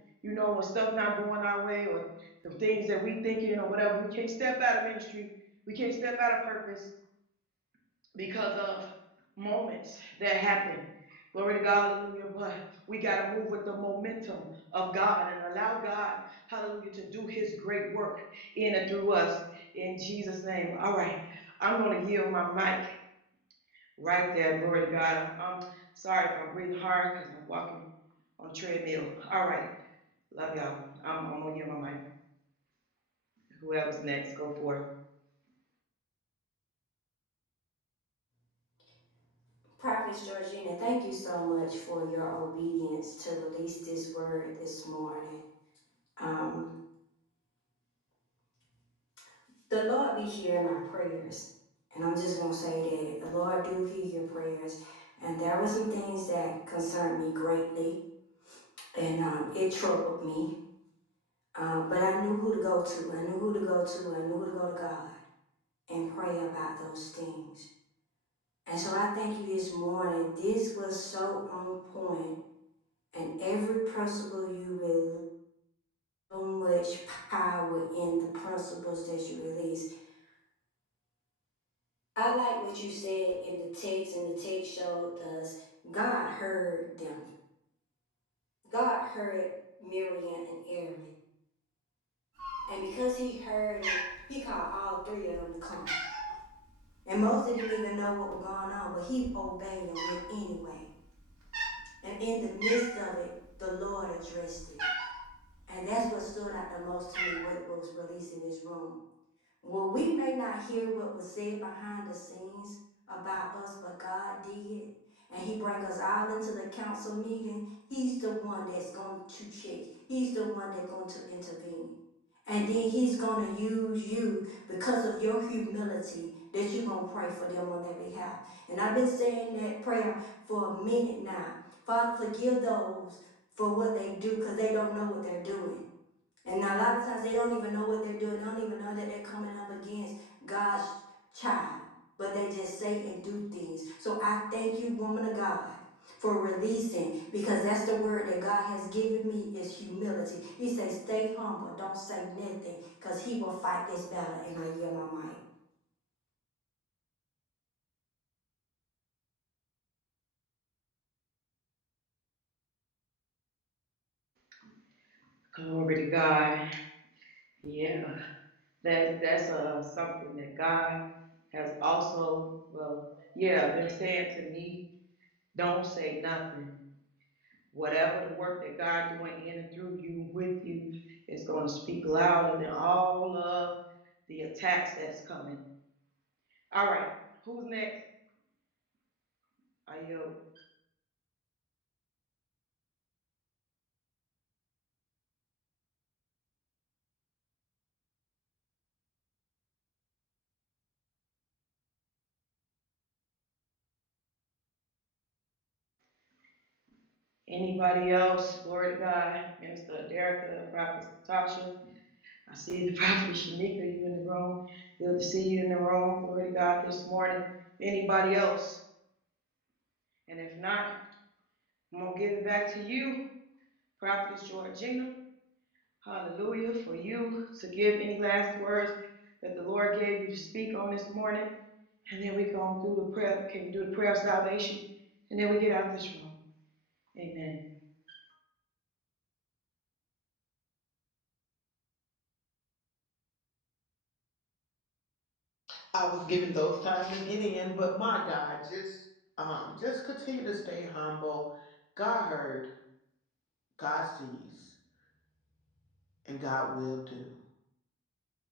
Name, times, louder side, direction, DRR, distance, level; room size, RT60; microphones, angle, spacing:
voice 1, 0.2-2.1 2.4-5.3 5.7-6.9 8.1-8.9 9.4-10.8 11.1-12.6 12.9-14.5 14.7-22.9 24.0-25.7 26.0-27.8 28.4-29.7 30.3-30.8 31.0-32.0 33.6-34.8 164.6-164.7 165.5-166.8 167.6-168.3 168.8-171.0 171.5-174.8 175.5-176.7 177.7-180.8 181.3-183.8 184.3-185.6 186.7-187.1 187.5-188.0 189.9-190.3 207.5-211.9 212.2-217.4 217.8-218.8 220.3-221.0 221.9-223.2 224.0-225.1 226.0-228.9 229.4-231.5 232.1-234.8 235.3-236.3 237.1-237.6 238.1-238.2, right 2 dB, 45° right, 0 dB, 0.5 m, -31 dB
voice 2, 39.8-45.4 46.2-46.7 49.7-51.4 51.9-57.9 58.4-58.6 58.9-60.5 61.5-65.2 65.9-67.6 68.7-72.3 73.1-75.2 76.3-80.0 82.2-85.5 85.8-87.3 88.7-89.5 89.8-91.1 92.7-94.0 94.3-95.9 97.1-100.9 102.0-103.3 103.6-104.8 105.7-109.0 109.6-112.7 113.1-114.9 115.3-121.9 122.5-131.5 131.9-133.2 133.6-135.8 136.4-140.9 141.3-141.8 142.2-145.8 146.0-155.4, right 1 dB, 60° left, -5 dB, 1.1 m, -33 dB
Cat, 92.4-93.0 93.3-93.6 93.8-94.8 95.3-95.5 95.7-96.4 97.6-98.0 98.8-98.9 99.1-100.3 100.5-100.8 101.4-101.8 102.2-102.3 102.6-103.1 103.5-105.2 106.0-106.6 106.8-107.5, right 2 dB, 85° right, 0.7 m, -36 dB
voice 3, 245.7-249.0 249.4-251.5 252.0-252.7 253.8-254.5 256.3-257.3, left 1 dB, 35° left, -1 dB, 0.4 m, -33 dB
2.6 x 2.1 x 2.4 m, 0.77 s
head